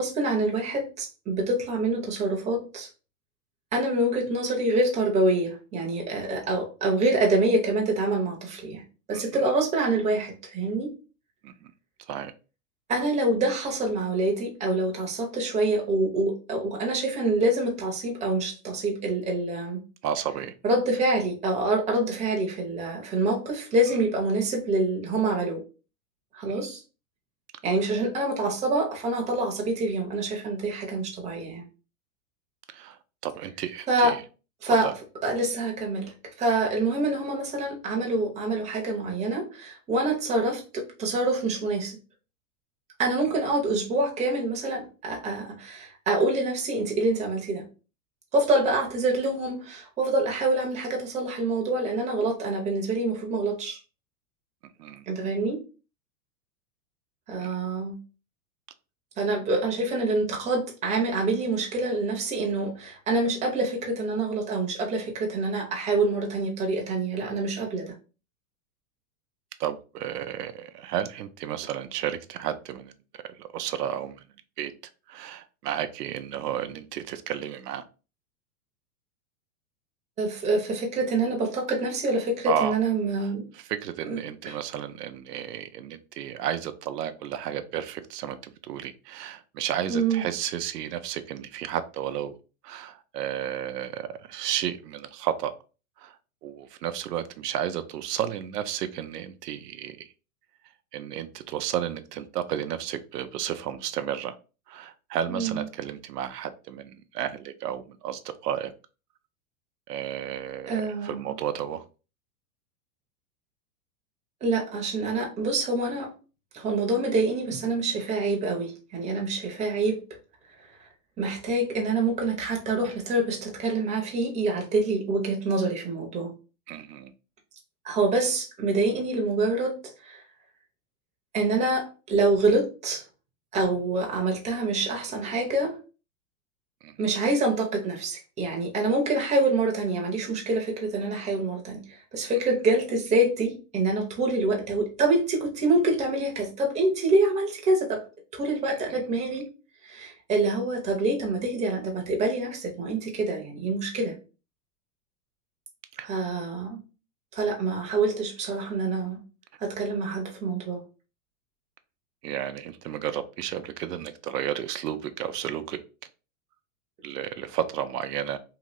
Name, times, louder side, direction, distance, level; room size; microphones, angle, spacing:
voice 1, 0.0-2.9 3.7-8.8 9.1-10.9 12.9-19.8 20.6-25.6 26.3-26.8 27.6-31.6 33.9-34.2 34.6-34.9 35.2-36.1 36.4-42.0 43.0-47.6 48.3-53.8 55.1-55.6 57.3-58.0 59.2-67.9 80.2-83.5 84.1-84.6 89.9-90.2 105.3-105.6 110.7-111.4 114.4-116.1 116.5-120.0 120.6-120.7 121.2-126.3 127.8-129.8 130.0-130.2 131.3-133.0 133.5-135.8 137.0-148.1 148.3-149.5 149.8-154.1 156.0-156.8 157.3-159.2 159.6-160.8, right 2 dB, 15° right, 0.7 m, -26 dB
voice 2, 20.0-20.5 26.5-26.6 32.7-34.2 34.6-34.9 54.8-55.1 57.4-57.5 69.6-72.9 73.4-74.2 74.6-74.7 75.1-77.8 82.5-82.8 83.5-92.3 92.6-95.5 96.0-96.1 96.4-100.1 100.9-104.3 104.7-108.7 109.9-111.8 126.7-127.1 136.8-137.1 156.0-156.1 162.2-165.8 167.0-168.4, right 10 dB, 90° right, 0.6 m, -32 dB
2.8 x 2.5 x 3.0 m
hypercardioid pair, 130°, 46 cm